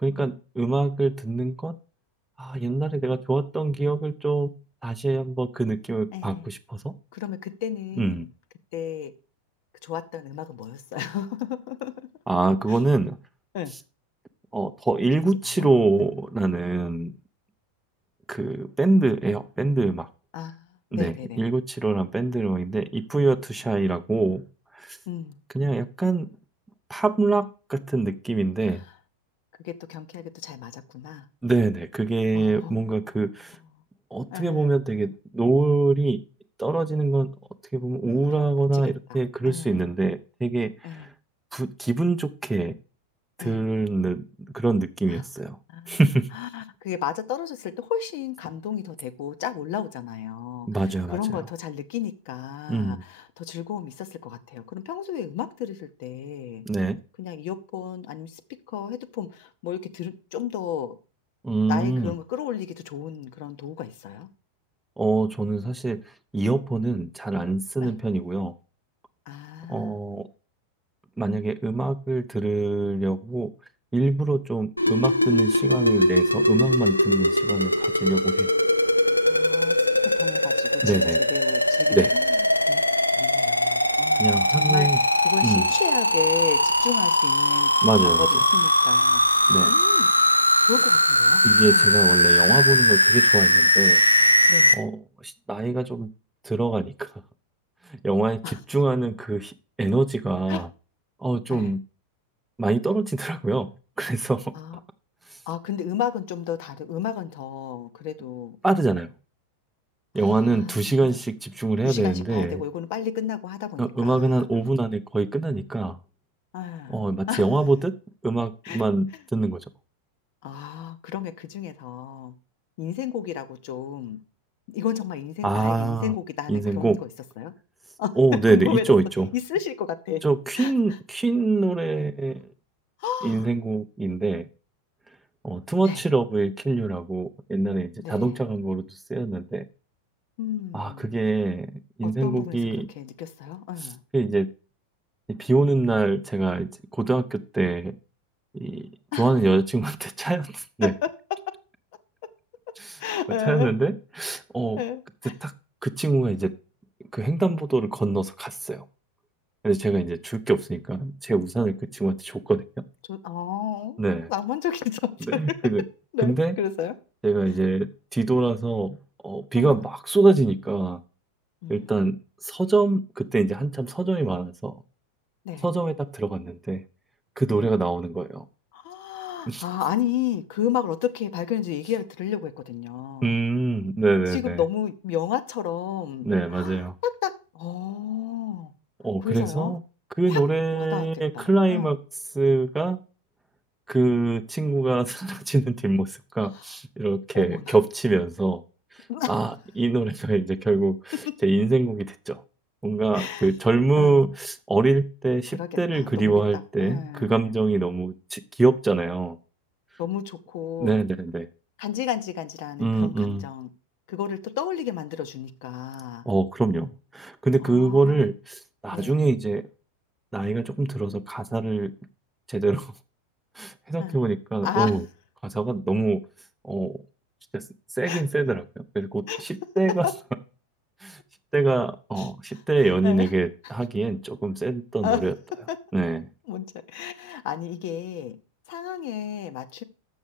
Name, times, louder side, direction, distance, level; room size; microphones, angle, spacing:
voice 1, 0.0-1.7 2.4-6.9 8.0-8.3 12.3-13.2 14.5-17.1 18.3-20.1 20.9-24.5 24.7-25.0 25.5-26.3 26.9-28.8 31.4-33.6 34.1-36.2 36.6-37.3 37.7-41.1 41.5-42.8 43.4-44.2 44.5-45.6 45.9-46.3 50.6-51.2 52.7-53.0 56.7-57.0 61.4-62.1 65.0-66.0 66.3-68.5 69.7-70.3 71.2-73.5 73.9-78.5 80.8-81.2 81.9-82.1 84.2-85.0 85.4-85.7 87.8-88.3 89.5-89.7 91.4-94.0 94.7-96.1 96.4-97.1 97.9-99.5 99.8-100.7 101.2-101.8 102.6-103.7 104.0-104.5 108.6-109.1 110.1-112.6 113.8-116.0 116.9-117.9 118.2-119.6 125.4-126.1 126.5-127.0 128.2-129.3 130.2-132.4 133.2-134.5 135.4-139.6 140.7-141.7 142.0-142.9 144.1-144.5 145.3-147.9 148.5-150.9 152.8-153.0 153.5-154.8 155.4-155.5 155.8-156.5 157.1-158.8 159.6-162.6 164.0-164.3 165.3-165.8 166.2-166.5 167.2-169.0 169.2-171.0 171.7-172.2 172.4-174.7 175.6-176.8 177.4-178.5 179.5-179.6 183.2-184.6 186.2-186.9 189.0-189.8 190.2-192.0 192.4-193.0 193.9-198.6 198.9-201.2 201.4-202.4 202.8-209.4 210.8-211.5 212.8-213.4 216.3-219.6 220.3-221.9 222.5-222.9 223.6-225.0 225.4-226.2 226.6-227.0 227.5-227.6 228.0-230.1 231.0-231.2 231.5-235.3 235.9-236.2, right 3 dB, 10° right, 0.6 m, -24 dB
voice 2, 6.1-6.5 7.1-8.3 8.7-9.1 9.8-12.1 13.5-13.7 15.2-15.7 20.3-21.4 25.1-25.4 28.6-28.8 29.6-31.3 32.3-33.0 33.6-33.7 34.3-34.7 38.7-38.8 39.1-39.2 39.4-39.9 40.8-41.1 43.4-43.6 45.1-45.2 45.7-50.7 51.1-56.6 57.2-58.4 58.7-61.0 61.7-64.3 67.8-68.0 69.3-70.0 79.3-82.2 82.7-82.8 83.1-84.9 85.2-90.1 90.6-92.0 94.5-94.8 98.4-98.6 100.5-100.6 101.5-101.7 104.5-104.8 105.5-108.6 110.1-111.2 111.8-114.5 116.5-117.0 117.3-117.5 118.6-118.9 120.4-122.4 122.8-124.2 124.7-127.1 127.4-127.5 128.0-128.1 128.5-128.9 129.3-130.2 130.5-130.7 133.0-133.5 135.8-136.0 138.0-138.4 140.4-141.1 142.0-144.0 149.1-149.3 150.8-151.1 152.2-152.3 152.7-153.7 154.8-155.3 163.1-165.4 166.1-166.9 169.6-169.8 171.6-171.9 175.4-175.7 178.7-183.4 184.3-188.7 189.2-189.7 190.3-190.5 190.7-191.1 191.3-192.0 196.4-196.6 197.3-197.8 199.1-199.4 203.1-203.5 204.0-204.2 205.6-207.6 210.0-211.0 211.8-213.7 214.1-216.3 217.6-218.3 218.9-219.3 224.0-224.2 224.6-225.0 228.1-228.2 229.3-229.4 229.9-230.1 232.2-232.6 233.0-233.3 235.0-235.2 235.7-235.8 236.5-238.4 238.7-239.8, left 10 dB, 50° left, 0.8 m, -32 dB
sound 1, 74.8-94.7, left 1 dB, 85° left, 0.5 m, -19 dB
7.2 x 6.4 x 6.5 m
figure-of-eight pair, 90°, 0 cm